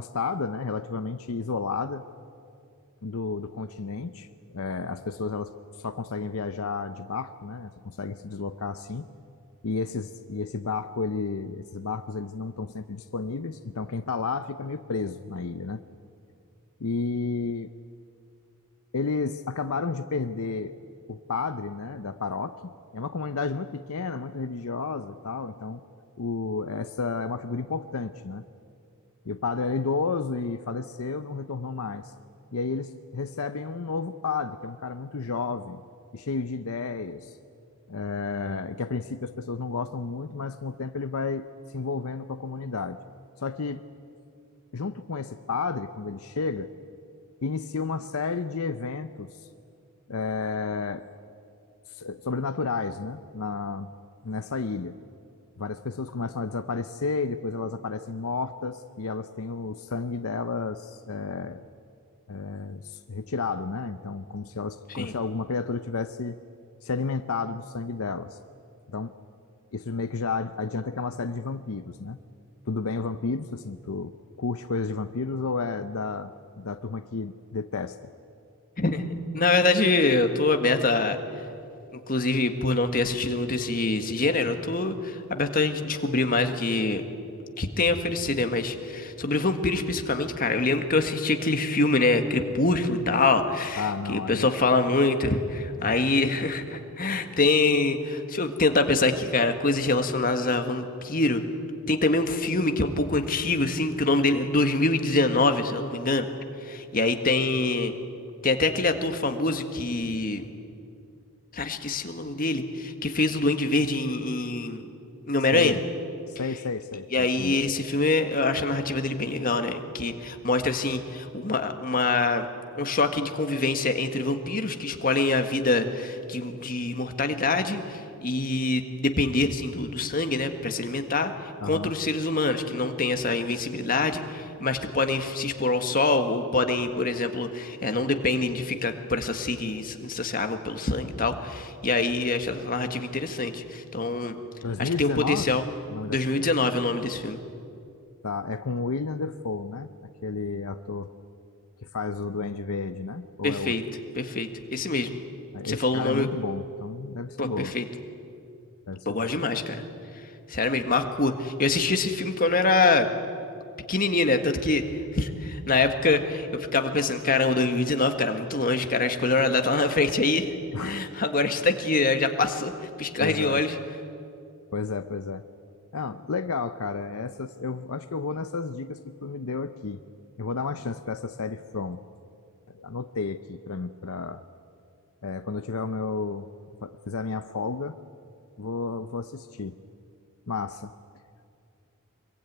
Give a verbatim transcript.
afastada, né, relativamente isolada do, do continente. É, as pessoas elas só conseguem viajar de barco, né, só conseguem se deslocar assim. E esses e esse barco ele, esses barcos eles não estão sempre disponíveis. Então quem está lá fica meio preso na ilha, né? E eles acabaram de perder o padre, né, da paróquia. É uma comunidade muito pequena, muito religiosa e tal. Então o, essa é uma figura importante, né? E o padre era idoso e faleceu, não retornou mais. E aí eles recebem um novo padre, que é um cara muito jovem e cheio de ideias, é, que a princípio as pessoas não gostam muito, mas com o tempo ele vai se envolvendo com a comunidade. Só que, junto com esse padre, quando ele chega, inicia uma série de eventos é, sobrenaturais, né, na, nessa ilha. Várias pessoas começam a desaparecer, e depois elas aparecem mortas e elas têm o sangue delas é, é, retirado, né? Então, como se, elas, como se alguma criatura tivesse se alimentado do sangue delas. Então, isso meio que já adianta que é uma série de vampiros, né? Tudo bem, vampiros, assim, tu curte coisas de vampiros ou é da, da turma que detesta? Na verdade, eu tô aberto a... Inclusive, por não ter assistido muito esse, esse gênero, eu tô aberto a gente descobrir mais o que, que tem a oferecer, né? Mas sobre vampiro especificamente, cara, eu lembro que eu assisti aquele filme, né? Crepúsculo e tal, ah, que o pessoal fala muito. Aí tem... Deixa eu tentar pensar aqui, cara, coisas relacionadas a vampiro. Tem também um filme que é um pouco antigo, assim, que o nome dele é dois mil e dezenove, se eu não me engano. E aí tem... Tem até aquele ator famoso que... Cara, esqueci o nome dele, que fez o Duende Verde em, em Homem-Aranha. Sei, sei, sei. E aí esse filme, eu acho a narrativa dele bem legal, né? Que mostra, assim, uma, uma, um choque de convivência entre vampiros que escolhem a vida de, de imortalidade e depender, assim, do, do sangue, né? Para se alimentar, uhum. contra os seres humanos, que não têm essa invencibilidade, mas que podem se expor ao sol, ou podem, por exemplo, é, não dependem de ficar por essa sede insaciável pelo sangue e tal. E aí acho essa narrativa interessante. Então, dois mil e dezenove? Acho que tem um potencial. dois mil e dezenove é o nome desse filme. Tá, é com o William Dafoe, né? Aquele ator que faz o Duende Verde, né? Ou perfeito, é o... perfeito. Esse mesmo. Esse Você falou o nome. É muito bom, então deve ser Pô, bom. Perfeito. Deve ser eu gosto demais, cara. Sério mesmo, marcou. Eu assisti esse filme quando eu era pequenininho, né? Tanto que na época eu ficava pensando, caramba, dois mil e dezenove, cara, muito longe, cara, escolheu uma data lá na frente aí, agora está aqui, já passou, piscar pois de é. olhos. Pois é, pois é. Não, legal, cara, essas, eu acho que eu vou nessas dicas que tu me deu aqui. Eu vou dar uma chance para essa série From. Anotei aqui para mim, para é, quando eu tiver o meu, fizer a minha folga, vou, vou assistir. Massa.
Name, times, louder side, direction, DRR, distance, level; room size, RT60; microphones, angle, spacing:
voice 1, 0.0-2.0 3.0-4.3 4.5-9.1 9.6-15.8 16.8-17.7 18.9-20.7 21.1-25.8 26.2-28.4 29.3-32.1 32.5-35.8 36.1-37.4 37.9-41.5 41.7-43.0 43.4-43.8 44.7-46.7 47.4-49.5 50.1-51.0 51.9-53.9 54.2-54.9 55.6-61.6 62.3-66.4 66.8-68.4 68.9-69.1 69.7-72.2 72.7-78.1 93.8-94.6 95.8-95.9 115.5-115.8 116.3-117.6 131.6-131.9 144.6-145.5 145.9-146.5 148.2-149.9 150.2-151.1 151.8-153.8 155.5-157.7 158.9-159.4 170.7-171.1 173.2-173.6 174.7-175.4 175.9-180.0 180.4-182.0 182.7-184.4 185.2-186.5 186.8-188.0 188.6-189.8 190.5-190.9, left 4 dB, 75° left, 10 dB, 0.7 m, -31 dB
voice 2, 78.8-79.1 79.3-81.2 81.9-87.0 87.6-101.4 101.9-106.3 106.6-107.9 108.4-110.5 111.5-114.8 115.3-115.8 117.1-122.5 122.7-144.4 144.8-145.6 146.1-147.4 153.4-153.8 154.1-155.2 155.6-156.3 157.4-157.8 159.0-159.8 160.5-163.1 163.9-164.8 165.1-170.5 170.8-172.7 173.0-173.7, left 3 dB, 40° left, 7 dB, 1.7 m, -25 dB
25.0 x 22.5 x 9.5 m, 2.5 s
head